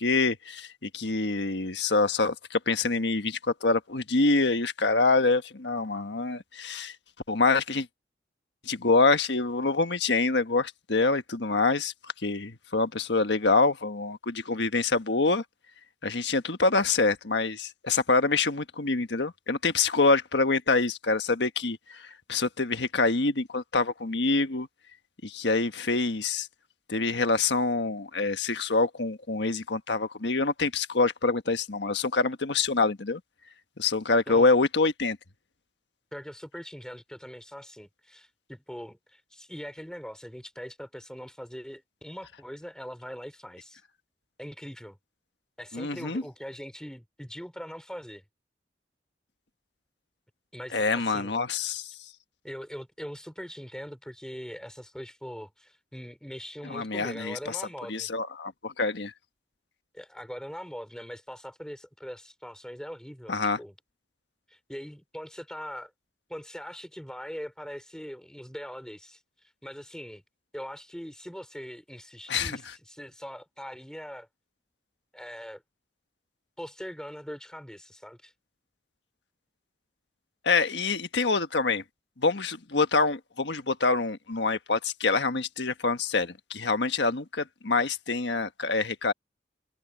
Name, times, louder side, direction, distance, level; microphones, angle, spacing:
voice 1, 0.0-6.9 7.3-7.9 8.7-11.9 12.2-15.4 16.0-24.7 25.2-26.5 26.9-33.2 33.8-35.2 45.7-46.2 50.7-51.9 56.6-57.6 57.9-59.1 63.3-63.6 72.3-72.6 80.4-81.8 82.2-89.1, left 3 dB, 80° left, 1.4 m, -26 dB
voice 2, 36.1-43.8 44.4-45.0 45.6-48.2 50.5-51.3 52.4-58.1 59.9-63.7 64.5-65.9 66.3-70.2 70.5-74.3 75.1-75.6 76.6-78.3, equal, 5° left, 2.8 m, -41 dB
head